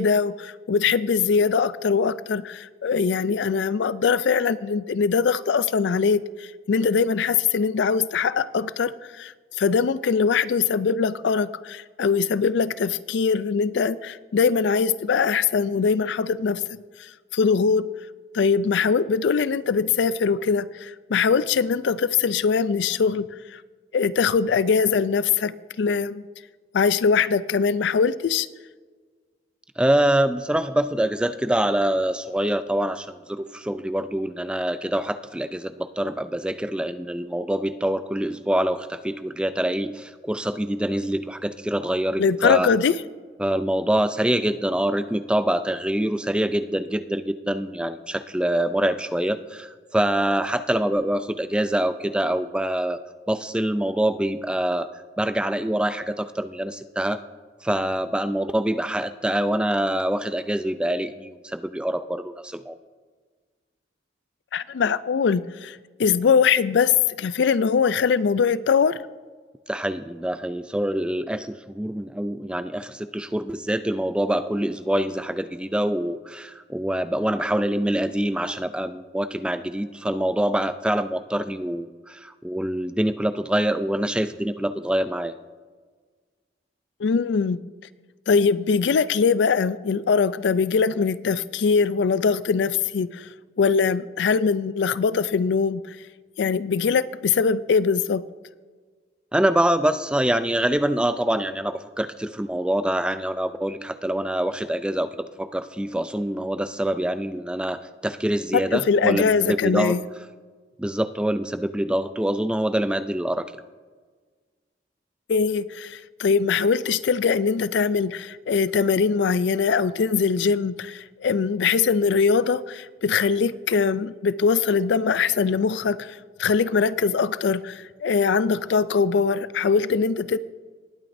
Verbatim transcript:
ده وبتحب الزيادة أكتر وأكتر، يعني أنا مقدّرة فعلًا إن أنت إن ده ضغط أصلًا عليك، إن أنت دايمًا حاسس إن أنت عاوز تحقق أكتر، فده ممكن لوحده يسبب لك أرق أو يسبب لك تفكير إن أنت دايمًا عايز تبقى أحسن ودايمًا حاطط نفسك في ضغوط. طيب ما حاول بتقول لي إن أنت بتسافر وكده، ما حاولتش إن أنت تفصل شوية من الشغل، آآ تاخد أجازة لنفسك ل وعايش لوحدك كمان، ما حاولتش؟ آآ بصراحة باخد أجازات كده على صغيّر طبعًا عشان ظروف شغلي برضه إن أنا كده، وحتى في الأجازات باضطر أبقى باذاكر، لإن الموضوع بيتطوّر كل أسبوع لو اختفيت ورجعت ألاقي كورسات جديدة نزلت وحاجات كتيرة اتغيّرت، ف للدرجة دي؟ فالموضوع سريع جدًا آه، الريتم بتاعه بقى تغييره سريع جدًا، جدًا، جدًا، يعني بشكل مرعب شوية، فحتى لمّا بابقى باخد أجازة أو كده أو ب بافصل الموضوع بيبقى بارجع ألاقي ورايا حاجات أكتر من اللي أنا سِبتها، فبقى الموضوع بيبقى حتى وأنا واخد أجازة بيبقى قالقني ومسبب لي أرق برضه نفس الموضوع. هل معقول أسبوع واحد بس كفيل إن هو يخلّي الموضوع يتطور؟ ده حقيقي، ده حقيقي سواء ال آخر شهور من أو يعني آخر ست شهور بالذات الموضوع بقى كل أسبوع ينزل حاجات جديدة و وب وأنا باحاول ألِم القديم عشان أبقى مواكب مع الجديد، فالموضوع بقى فعلًا موتّرني و والدنيا كلّها بتتغيّر وأنا شايف الدنيا كلّها بتتغيّر معايا. إمم. طيب بييجي لك ليه بقى الأرق ده، بييجي لك من التفكير والّا ضغط نفسي والّا هل من لخبطة في النوم؟ يعني بييجي لك بسبب إيه بالضبط؟ أنا بقى بس يعني غالبًا آه طبعًا، يعني أنا بافكّر كتير في الموضوع ده، يعني أنا باقول لِك حتى لو أنا واخد أجازة أو كده بافكّر فيه، فأظن إن هو ده السبب يعني إن أنا التفكير حتى في الزيادة هو اللي الأجازة مسبب لي ضغط. كمان. بالضبط، هو اللي مسبب لي ضغط، وأظن هو ده اللي مأدّي للأرق يعني. آآ طيب ما حاولتش تلجأ إن أنت تعمل آآ تمارين معيّنة أو تنزل gym آمم بحيث إن الرياضة بتخلّيك آمم بتوصّل الدم أحسن لمخّك، وتخلّيك مركّز أكتر، آآ عندك طاقة وpower، حاولت إن أنت ت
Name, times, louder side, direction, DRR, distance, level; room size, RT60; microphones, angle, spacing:
voice 1, 0.0-8.9 9.2-17.9 18.3-23.6 23.9-26.2 26.7-28.5 42.2-42.9 64.5-69.0 87.0-87.6 88.3-93.3 93.6-96.0 96.4-98.2 108.5-110.0 115.3-130.4, left 5 dB, 75° left, 17 dB, 0.4 m, -22 dB
voice 2, 29.8-42.7 43.4-53.0 53.3-54.9 55.2-57.2 57.6-62.8 69.7-85.3 99.3-110.0 110.8-113.5, right 1 dB, 5° right, 11 dB, 0.3 m, -25 dB
19.5 x 9.1 x 2.6 m, 1.5 s
head